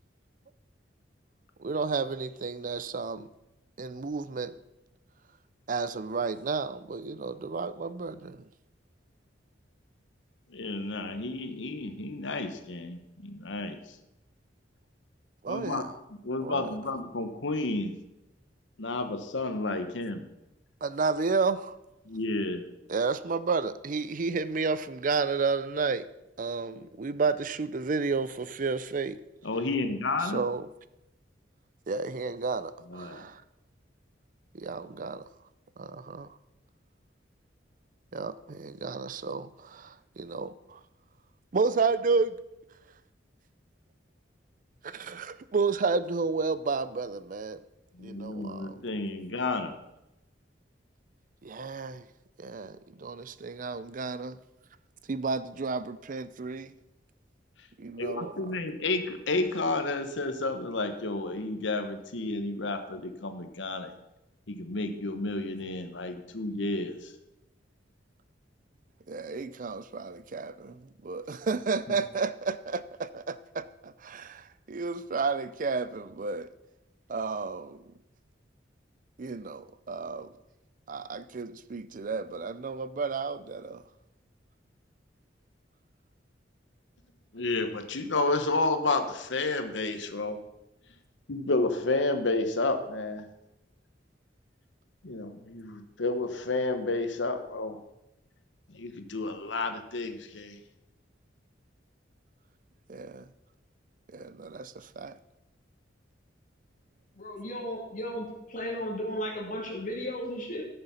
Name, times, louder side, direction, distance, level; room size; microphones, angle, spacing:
voice 1, 1.6-3.3 3.8-4.6 5.7-8.5 15.4-16.0 16.4-16.8 20.8-21.8 22.9-26.0 26.4-29.2 30.2-30.7 31.9-33.4 34.5-35.2 35.8-36.4 38.1-40.8 41.5-42.4 44.8-47.6 48.0-48.8 51.4-52.1 52.4-54.4 55.1-56.7 57.8-58.5 69.1-76.5 77.1-77.9 79.2-80.3 80.9-83.8 102.9-103.3 104.1-105.2, right 4 dB, 45° right, 0.5 m, -32 dB
voice 2, 10.5-13.8 15.5-15.8 16.2-17.9 18.8-20.2 22.1-22.6 29.4-30.4 32.9-33.3 47.9-49.8 58.0-63.9 64.5-67.1 87.3-90.4 91.3-93.2 95.0-97.8 98.7-100.6, left 2 dB, 80° left, 1.0 m, -31 dB
voice 3, 107.1-110.6, equal, 45° left, 2.5 m, -35 dB
13.0 x 6.9 x 5.6 m
head